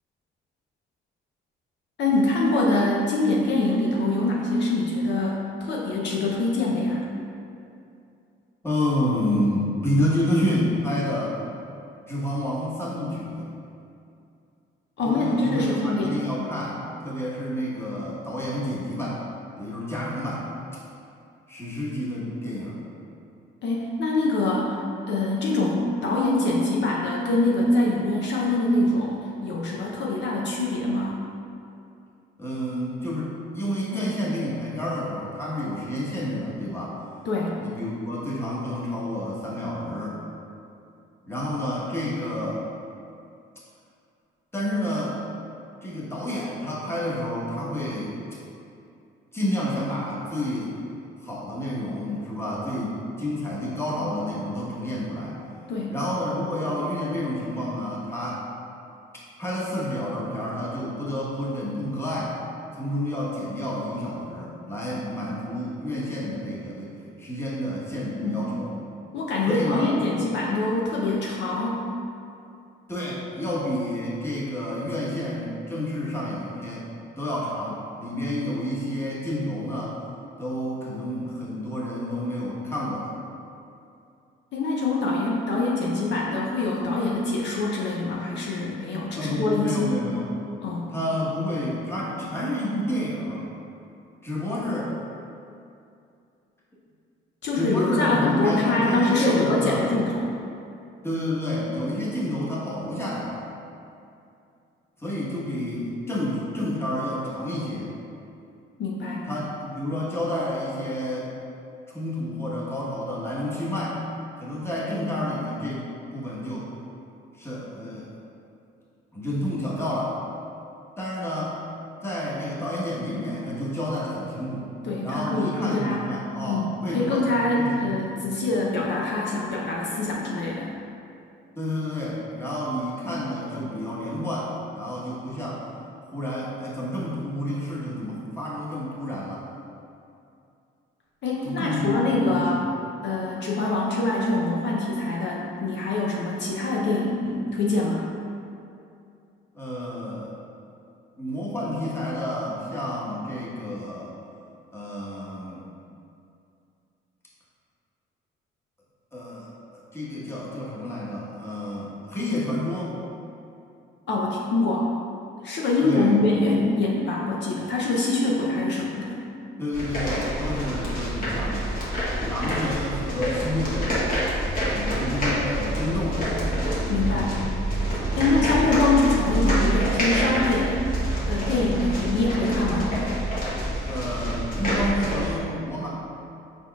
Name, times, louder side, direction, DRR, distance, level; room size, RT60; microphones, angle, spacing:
voice 1, 2.0-7.0 15.0-16.2 23.6-24.8 25.1-31.2 37.3-37.5 55.7-55.9 68.2-68.4 69.1-71.9 84.5-90.0 90.6-90.9 97.4-100.3 108.8-109.2 124.8-126.0 126.5-130.7 141.2-142.6 143.0-148.1 164.1-164.9 165.4-169.2 176.9-177.4 178.2-180.8 181.3-183.0, left 2 dB, 65° left, -3 dB, 0.5 m, -24 dB
voice 2, 8.6-11.4 12.1-13.5 15.0-16.8 17.0-19.2 19.6-20.5 21.5-22.8 32.4-37.0 37.6-40.2 41.2-42.6 44.5-45.2 45.8-48.1 49.3-50.7 51.2-55.4 55.9-58.5 59.4-62.4 62.7-66.9 67.2-68.7 69.4-69.9 72.9-76.9 77.2-80.0 80.4-83.1 89.2-90.3 90.9-93.5 94.2-94.9 97.6-99.9 101.0-103.5 105.0-107.9 109.3-111.3 111.9-114.0 114.4-116.7 117.3-118.1 119.1-120.2 121.0-121.6 122.0-124.7 125.0-127.2 127.5-128.2 131.6-135.6 136.1-139.4 141.4-142.6 149.5-150.3 151.2-154.2 154.7-155.7 159.1-162.9 165.8-166.1 168.5-168.6 169.6-171.7 172.2-174.2 174.7-176.6 178.2-178.5 183.9-185.9, left 1 dB, 10° left, -7 dB, 1.1 m, -29 dB
sound 1, 169.7-185.4, right 1 dB, 45° left, 1.2 m, -27 dB
4.5 x 4.1 x 2.3 m, 2.6 s
cardioid pair, 90°, 20 cm